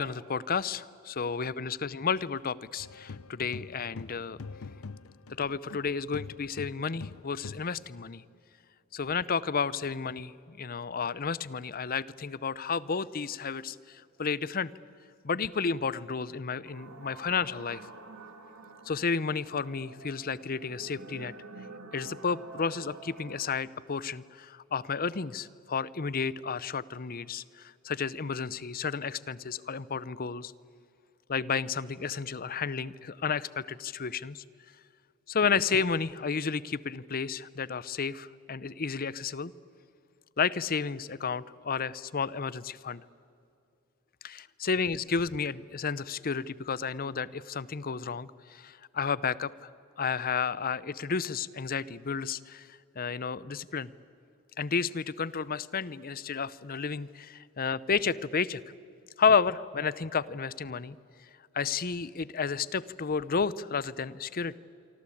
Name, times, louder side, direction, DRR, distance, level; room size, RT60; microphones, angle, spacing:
voice 1, 0.0-4.4 5.4-8.2 8.9-14.7 15.2-17.8 18.9-21.3 21.9-30.5 31.3-34.4 35.3-39.5 40.4-43.0 44.2-49.7 50.0-52.7 53.0-53.9 54.6-58.6 59.2-61.0 61.5-64.6, left 5 dB, 45° left, 19 dB, 0.7 m, -31 dB
sound 1, 2.8-5.9 6.1-7.7, left 4 dB, 80° left, 0.7 m, -44 dB
sound 2, 16.6-23.5, right 3 dB, 85° right, 3.0 m, -48 dB
26.5 x 24.5 x 8.6 m, 2.4 s
head